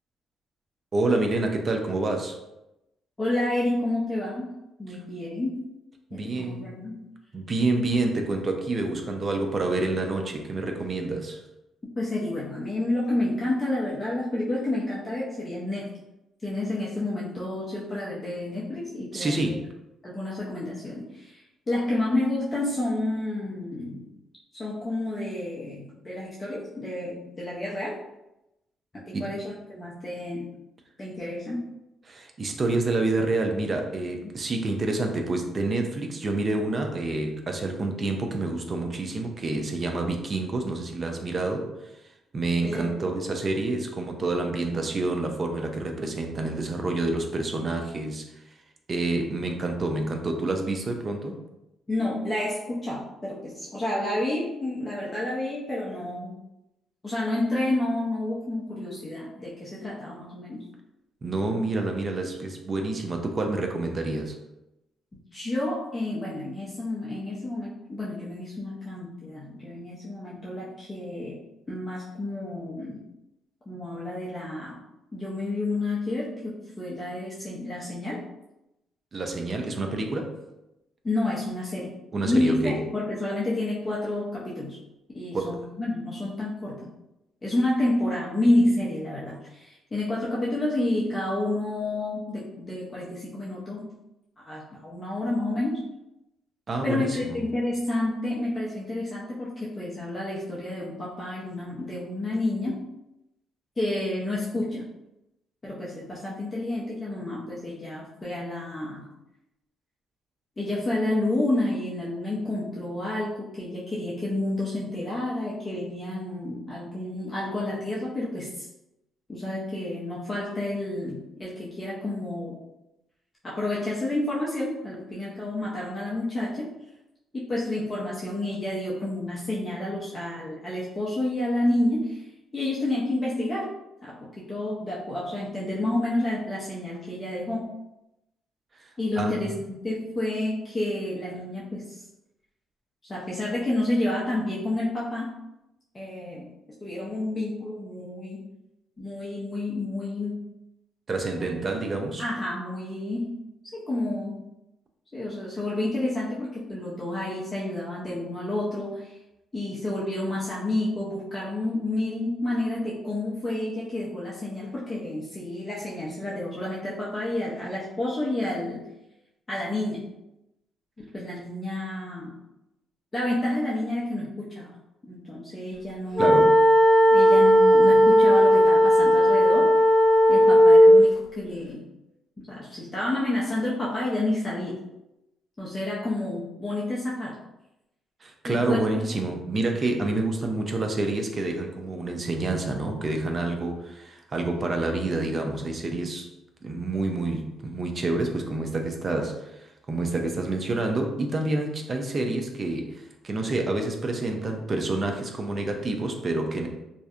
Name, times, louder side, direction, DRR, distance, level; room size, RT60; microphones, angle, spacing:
voice 1, 0.9-2.4 6.1-6.8 7.3-11.4 19.1-19.7 29.1-29.2 32.1-41.7 42.3-48.3 48.9-51.4 61.2-64.3 79.1-80.4 82.1-82.7 85.3-85.6 96.7-97.4 138.8-138.9 139.2-139.5 151.1-152.2 176.2-176.6 177.1-177.2 188.2-196.3 196.6-206.7, right 2 dB, 40° right, 3 dB, 0.4 m, -28 dB
voice 2, 3.2-4.5 4.8-5.6 6.1-7.0 12.0-15.9 16.4-19.6 20.0-24.1 24.5-28.0 29.1-30.5 31.0-31.6 42.6-43.0 51.9-56.4 57.0-60.7 65.3-71.4 71.7-73.0 73.7-74.8 75.1-78.2 81.0-81.9 82.2-84.8 85.1-86.9 87.4-93.9 94.4-95.8 96.8-102.8 103.8-104.9 105.6-109.1 110.6-118.6 119.3-122.6 123.4-126.7 127.3-133.7 134.0-137.6 139.0-139.5 139.8-142.0 143.1-145.3 145.9-146.5 146.8-148.5 149.0-150.4 151.3-151.4 152.2-153.4 153.7-154.5 155.1-159.2 159.5-168.8 169.5-170.1 171.0-172.4 173.1-174.7 175.1-176.5 177.1-179.7 180.3-181.8 182.5-184.8 185.6-187.4 188.4-189.1 189.6-189.7, left 1 dB, 25° left, -6 dB, 0.5 m, -29 dB
sound 1, 176.1-181.1, equal, ahead, 1.1 m, -16 dB
2.6 x 2.1 x 2.4 m, 0.91 s
cardioid pair, 90°, 0 cm